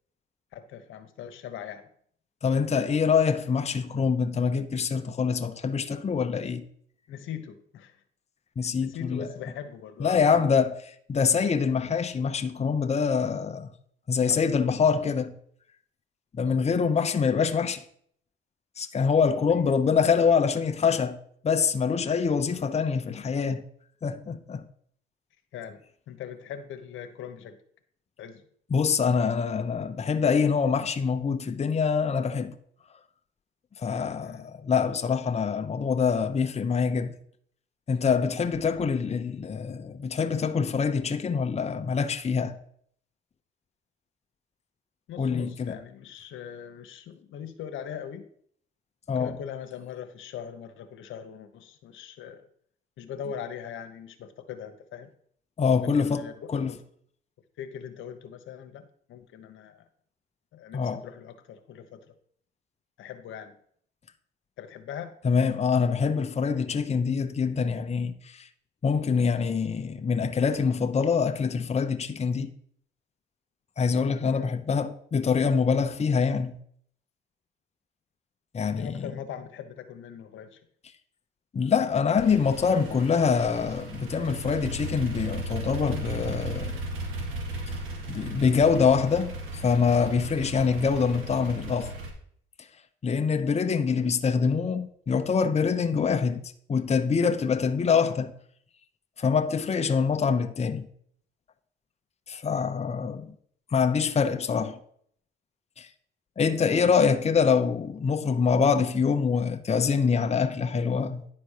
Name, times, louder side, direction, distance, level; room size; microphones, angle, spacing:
voice 1, 0.5-1.9 7.1-8.0 8.8-10.4 14.3-14.4 17.0-17.1 19.5-19.6 25.5-27.6 28.2-28.5 34.2-34.5 45.1-48.2 49.1-52.5 53.0-55.1 55.8-56.8 57.6-59.8 60.5-62.1 63.0-63.6 64.6-65.1 74.3-74.5 78.8-80.6, left 8 dB, 80° left, 1.1 m, -41 dB
voice 2, 2.4-6.7 8.6-9.3 10.0-10.7 11.1-13.7 14.1-15.3 16.3-17.8 18.8-21.2 21.4-23.6 24.0-24.6 28.7-32.6 33.8-37.2 37.9-42.6 45.2-45.8 49.1-49.4 55.6-56.3 56.5-56.7 60.7-61.0 65.2-68.5 68.8-72.5 73.8-76.6 78.5-79.1 81.5-86.8 88.1-91.9 93.0-96.4 96.7-98.3 99.2-100.9 102.3-103.3 103.7-104.8 105.8-105.9 106.4-111.2, left 6 dB, 35° left, 0.8 m, -25 dB
sound 1, 82.2-92.1, right 2 dB, 85° right, 2.1 m, -36 dB
10.5 x 4.3 x 6.6 m
cardioid pair, 90°, 20 cm